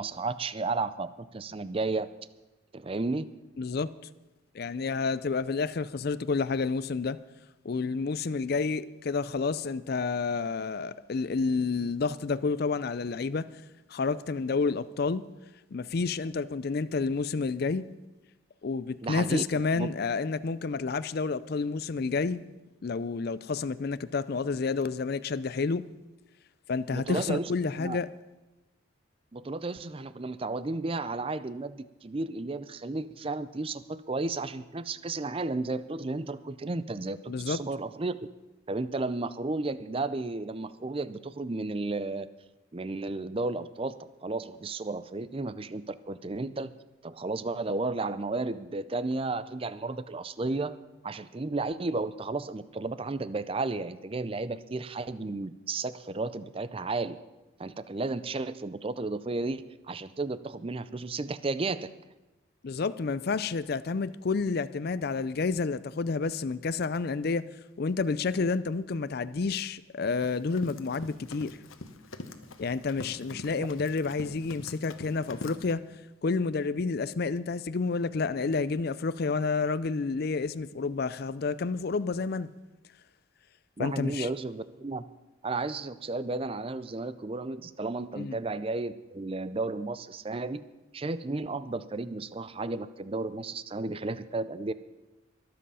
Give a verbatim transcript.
صعدش العب في افريقيا السنه الجايه. انت فاهمني؟ بالظبط، يعني هتبقى في الاخر خسرت كل حاجة الموسم ده، والموسم الجاي كده خلاص انت ال- الضغط ده كله طبعا على اللعيبة. خرجت من دوري الابطال، مفيش انتر كونتيننتال الموسم الجاي، ده وبتنافس حقيقي. كمان مم- آه، انك ممكن ما تلعبش دوري الابطال الموسم الجاي لو لو اتخصمت منك الثلاث نقاط الزيادة والزمالك شد حيله، فانت بطولات يا هتخسر يوسف كل احنا حاجة. بطولات يا يوسف احنا كنا متعودين بيها على العائد المادي الكبير اللي هي بتخليك فعلا تجيب صفقات كويسه عشان تنافس في كاس العالم، زي بطوله الانتر كونتيننتال، زي بطوله السوبر بالظبط. الافريقي. طب انت لما خروجك ده بي... لما خروجك بتخرج من ال... من دوري الابطال، طب خلاص مفيش سوبر افريقي، مفيش انتر كونتيننتال، طب خلاص بقى دور لي على موارد تانية ترجع لمواردك الاصليه عشان تجيب لعيبه، وانت خلاص المتطلبات عندك بقت عاليه، يعني انت جايب لعيبه كتير، حجم السقف الراتب بتاعتها عالي، فانت كان لازم تشارك في البطولات الاضافيه دي عشان تقدر تاخد منها فلوس وتسد احتياجاتك. بالظبط، ما ينفعش تعتمد كل الاعتماد على الجائزة اللي هتاخدها بس من كأس العالم للأندية، وانت بالشكل ده انت ممكن ما تعديش آه، دور المجموعات بالكتير. يعني انت مش مش لاقي مدرب عايز يجي يمسكك هنا في افريقيا. كل المدربين الاسماء اللي انت عايز تجيبهم يقول لك لا، انا ايه اللي هيجيبني افريقيا وانا راجل ليا اسمي في اوروبا، هفضل اكمل في اوروبا زي ما انا. ده فانت حقيقي يا مش. يوسف، بس انا انا عايز اسالك سؤال بعيدا عن اهلي والزمالك وبيراميدز، طالما انت مم. متابع جيد الدوري المصري السنه دي، شايف مين افضل فريق بصراحه عجبك في الدوري المصري السنه دي بخلاف الثلاث انديه؟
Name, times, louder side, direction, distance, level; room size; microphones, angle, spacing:
voice 1, 0.0-2.1 2.7-3.3 19.0-19.9 26.9-27.5 27.8-28.0 29.3-38.2 38.7-42.3 42.7-46.7 47.0-50.7 51.0-57.2 57.6-61.9 73.3-73.7 83.8-85.0 85.4-90.6 90.9-94.7, right 3 dB, 25° right, 0.4 m, -33 dB
voice 2, 3.6-3.9 4.5-7.2 7.6-13.5 13.9-15.2 15.7-17.8 18.6-22.4 22.8-25.8 26.7-28.1 37.3-37.6 62.6-67.4 67.8-71.5 72.6-75.8 76.2-82.5 83.8-84.3 88.2-88.4, left 4 dB, 50° left, 0.4 m, -29 dB
Run, 70.0-75.7, left 2 dB, 80° left, 1.1 m, -44 dB
22.5 x 7.7 x 5.6 m
head